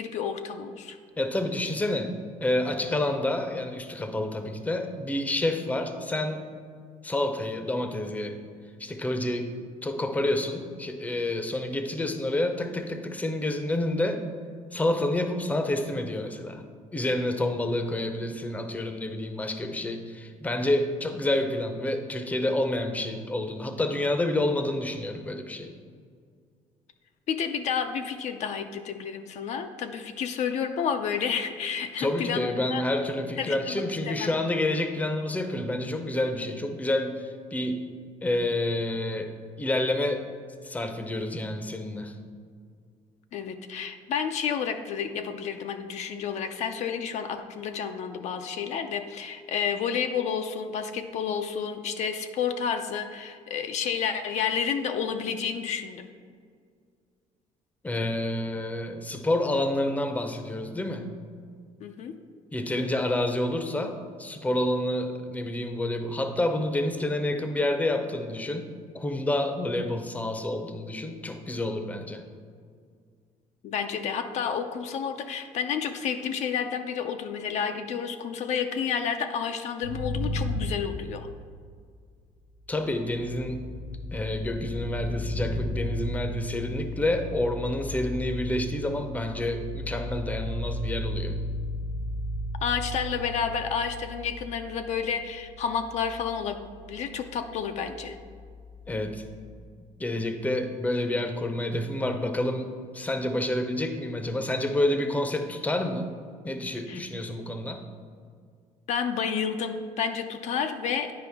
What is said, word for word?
bir ortam olur. Ya tabii düşünsene, e, açık alanda yani üstü kapalı tabii ki de bir şef var. Sen salatayı, domatesi, işte kıvırcığı to- koparıyorsun. Şey, e, sonra getiriyorsun oraya tak tak tak tak senin gözünün önünde salatanı yapıp sana teslim ediyor mesela. Üzerine ton balığı koyabilirsin, atıyorum ne bileyim başka bir şey. Bence çok güzel bir plan ve Türkiye'de olmayan bir şey olduğunu, hatta dünyada bile olmadığını düşünüyorum böyle bir şey. Bir de bir daha bir fikir daha ekletebilirim sana. Tabii fikir söylüyorum ama böyle Tabii ki de ben planlarına her türlü fikri açığım karışmak çünkü şu istemem. anda gelecek planlaması yapıyoruz. Bence çok güzel bir şey. Çok güzel bir eee, ilerleme sarf ediyoruz yani seninle. Evet. Ben şey olarak da yapabilirdim hani düşünce olarak. Sen söyledi şu an aklımda canlandı bazı şeyler de. Ee, voleybol olsun, basketbol olsun, işte spor tarzı e, şeyler, yerlerin de olabileceğini düşündüm. Eee, spor alanlarından bahsediyoruz değil mi? Hı hı. Yeterince arazi olursa spor alanı ne bileyim voleybol. Hatta bunu deniz kenarına yakın bir yerde yaptığını düşün. Kumda voleybol sahası olduğunu düşün. Çok güzel olur bence. Bence de. Hatta o kumsal orada benden çok sevdiğim şeylerden biri odur. Mesela gidiyoruz kumsala yakın yerlerde ağaçlandırma oldu mu çok güzel oluyor. Tabii denizin e, gökyüzünün verdiği sıcaklık, denizin verdiği serinlikle ormanın serinliği birleştiği zaman bence mükemmel dayanılmaz bir yer oluyor. Ağaçlarla beraber ağaçların yakınlarında da böyle hamaklar falan olabilir. Çok tatlı olur bence. Evet, gelecekte böyle bir yer kurma hedefim var. Bakalım sence başarabilecek miyim acaba? Sence böyle bir konsept tutar mı? Ne düşü- düşünüyorsun bu konuda? Ben bayıldım. Bence tutar ve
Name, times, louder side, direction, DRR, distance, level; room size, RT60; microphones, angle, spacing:
voice 1, 0.0-1.0 27.3-32.8 33.4-34.3 43.3-56.1 61.8-62.2 73.6-81.3 92.6-96.6 96.9-98.2 106.9-107.0 108.9-111.1, left 7 dB, 60° left, 7 dB, 0.5 m, -30 dB
voice 2, 1.2-6.4 7.0-8.4 8.8-9.6 9.8-14.2 14.7-16.6 16.9-25.7 32.0-37.9 38.2-39.3 39.6-40.3 40.6-42.1 57.8-61.1 62.5-68.7 68.9-72.2 82.7-83.7 84.1-91.3 98.9-99.2 100.0-106.1 106.4-107.8, left 1 dB, 10° left, 6 dB, 0.6 m, -28 dB
sound 1, 79.8-81.6 82.6-99.5, left 1 dB, 85° left, 1.3 m, -35 dB
9.6 x 4.9 x 3.5 m, 2.1 s
cardioid pair, 120°, 13 cm